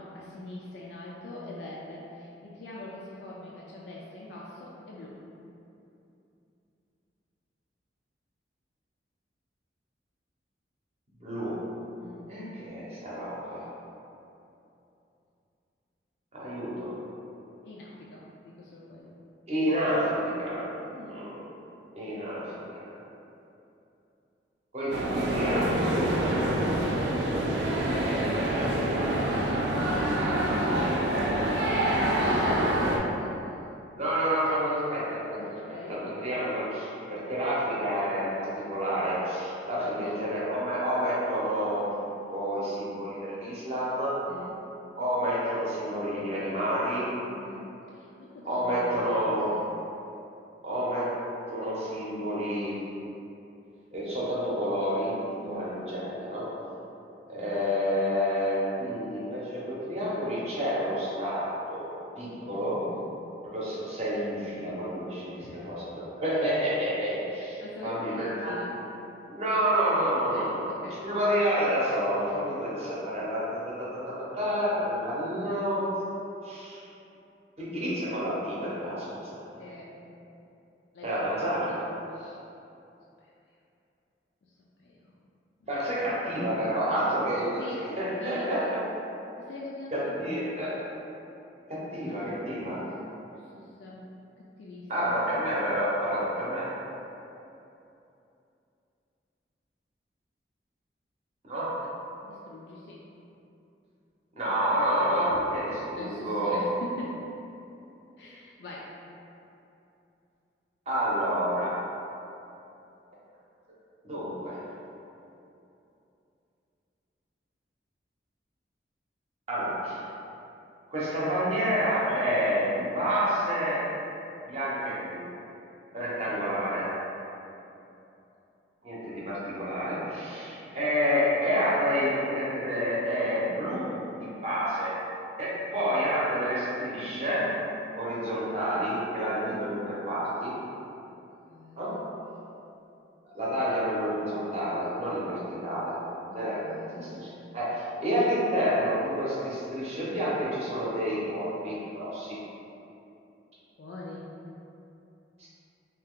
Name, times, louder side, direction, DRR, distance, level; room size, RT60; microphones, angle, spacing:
voice 1, 0.0-5.2 12.0-12.5 17.6-19.2 20.8-21.2 28.5-33.5 35.4-36.0 39.8-40.2 44.3-44.5 47.2-49.7 55.4-55.9 57.4-57.6 62.4-63.1 65.4-65.7 67.6-68.7 70.3-71.0 79.6-80.0 80.9-81.3 81.6-81.8 82.1-82.4 83.2-83.3 84.4-84.5 84.8-85.1 85.6-85.7 87.6-88.8 89.4-90.1 92.0-93.1 93.4-94.0 94.4-95.2 101.8-101.9 102.2-103.0 105.3-105.5 106.0-107.3 108.2-108.9 130.2-130.4 141.1-141.2 141.5-142.0 146.3-147.2 153.8-154.3, left 2 dB, 75° left, -5 dB, 0.3 m, -43 dB
voice 2, 11.2-11.6 12.3-13.6 16.3-16.9 19.5-20.7 21.1-21.2 21.9-22.9 24.7-26.1 34.0-35.4 35.9-41.9 42.3-44.1 45.0-47.1 48.4-49.6 50.6-51.2 51.5-52.8 53.9-56.5 57.3-62.8 63.4-68.5 69.3-70.7 71.0-75.9 76.4-76.8 77.6-79.1 81.0-81.8 85.7-87.6 88.0-88.8 89.9-90.8 91.7-92.8 94.9-96.7 101.4-101.8 104.4-106.6 110.9-111.8 114.0-114.6 119.5-120.0 120.9-123.9 124.4-125.2 125.9-126.9 128.8-133.9 134.2-135.0 135.4-137.5 138.0-140.5 141.8-142.0 143.3-146.0 146.2-147.3 147.5-152.4 155.4-155.5, equal, 35° right, -8 dB, 0.7 m, -29 dB
sound 1, 24.9-33.0, right 1 dB, 75° right, 0.4 m, -26 dB
2.7 x 2.3 x 3.6 m, 2.8 s
head